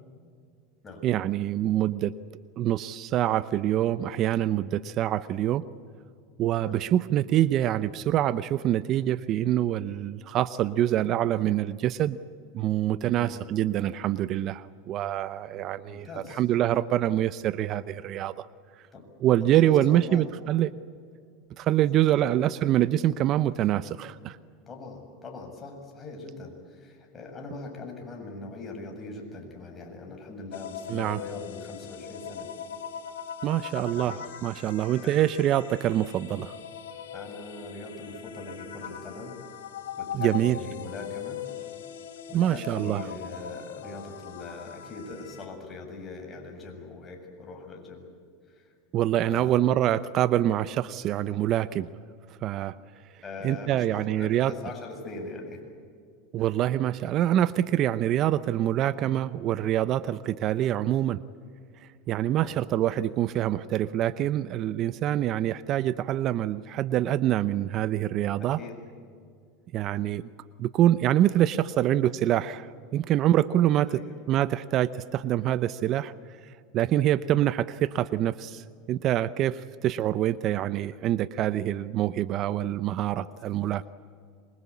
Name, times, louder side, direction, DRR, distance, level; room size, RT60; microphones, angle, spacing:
voice 1, 1.0-2.1 2.6-5.6 6.4-12.2 12.5-18.5 19.2-20.7 21.6-24.4 30.9-31.2 33.4-36.5 40.1-40.6 42.3-43.0 48.9-51.9 52.4-52.8 53.4-54.5 56.3-61.2 62.1-68.6 69.7-70.3 70.6-74.0 74.3-76.1 76.4-83.9, right 12 dB, 45° right, 16 dB, 0.7 m, -25 dB
voice 2, 15.6-16.4 18.9-19.0 19.5-20.2 24.7-32.5 33.9-34.2 35.0-35.2 37.1-39.4 40.0-41.4 42.3-48.1 48.5-48.7 49.2-49.6 53.2-55.6 62.4-62.6 68.4-68.8 73.9-74.1, left 3 dB, 25° left, 2 dB, 7.4 m, -41 dB
sound 1, 30.5-45.5, left 8 dB, 80° left, 4.1 m, -40 dB
26.0 x 23.5 x 8.5 m, 2.2 s
supercardioid pair, 110°, 0 cm